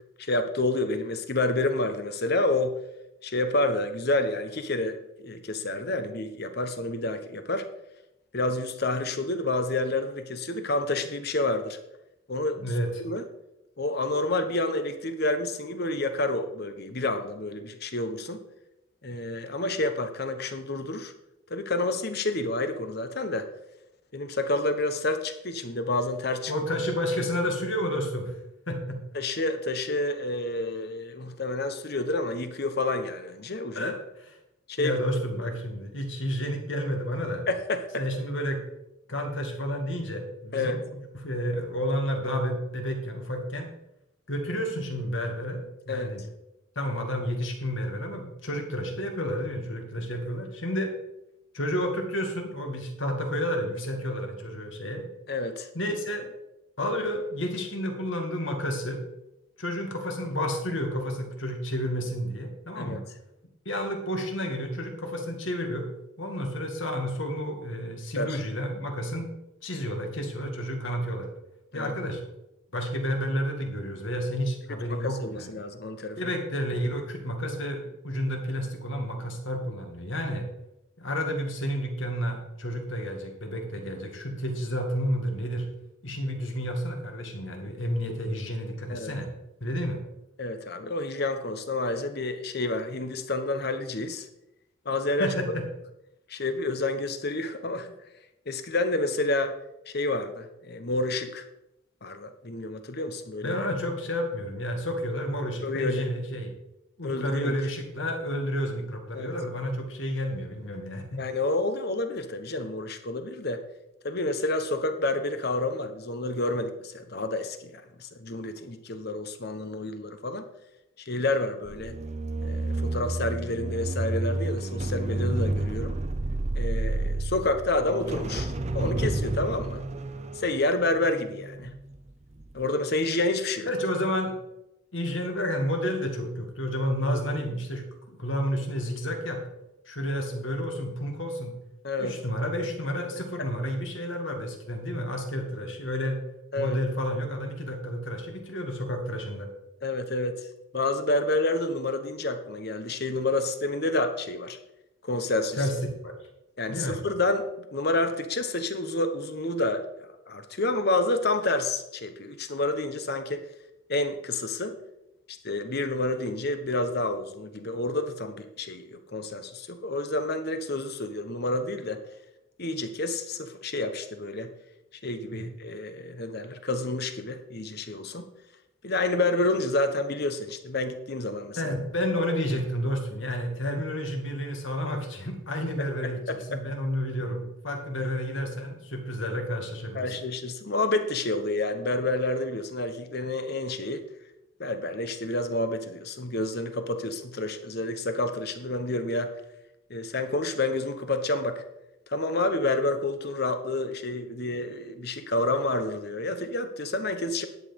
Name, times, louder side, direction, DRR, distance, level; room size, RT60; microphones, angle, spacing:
voice 1, 0.2-2.8 3.2-7.7 8.3-11.8 12.3-12.6 13.0-13.2 13.8-18.4 19.0-21.1 21.5-23.5 24.1-26.5 29.1-33.9 34.7-35.0 37.5-38.0 40.5-40.8 45.9-46.1 55.3-55.7 62.7-63.0 68.2-68.4 71.7-71.9 74.9-76.3 88.9-89.1 90.4-94.3 94.8-95.3 96.3-97.9 98.5-99.5 99.9-101.4 102.0-103.6 105.6-106.1 107.0-107.6 109.1-109.3 111.2-113.6 114.0-120.4 121.0-122.0 122.4-126.0 126.5-129.8 130.3-131.7 132.5-133.7 141.8-142.2 143.4-143.5 146.5-146.8 149.8-150.4 150.7-154.6 155.0-155.6 156.6-163.5 163.9-164.8 165.3-172.0 172.6-174.5 175.0-178.3 178.8-181.6 186.3-186.6 188.0-188.1 189.9-194.0 194.6-199.3 199.9-201.6 202.1-207.5, left 2 dB, 50° left, 9 dB, 1.1 m, -29 dB
voice 2, 12.6-13.0 26.5-28.3 28.7-29.0 33.7-34.0 34.2-34.3 34.8-37.4 38.0-38.6 39.1-43.7 44.3-46.2 46.8-50.9 51.5-55.1 55.7-56.3 56.8-59.0 59.6-63.0 63.7-65.9 66.2-69.3 69.6-71.3 71.7-72.2 72.7-75.5 76.2-80.5 81.0-85.7 86.0-89.3 89.6-90.0 95.2-95.6 103.4-106.5 107.0-111.2 133.7-134.3 134.9-137.8 138.2-139.4 139.9-141.5 142.0-146.2 146.6-149.5 155.6-155.8 156.0-156.2 156.7-157.0 175.3-175.5 181.6-190.2, equal, 70° left, 3 dB, 2.3 m, -30 dB
sound 1, 121.7-132.0 132.3-132.6, right 2 dB, 35° right, 0.6 m, -30 dB
11.0 x 8.4 x 5.4 m, 0.86 s
head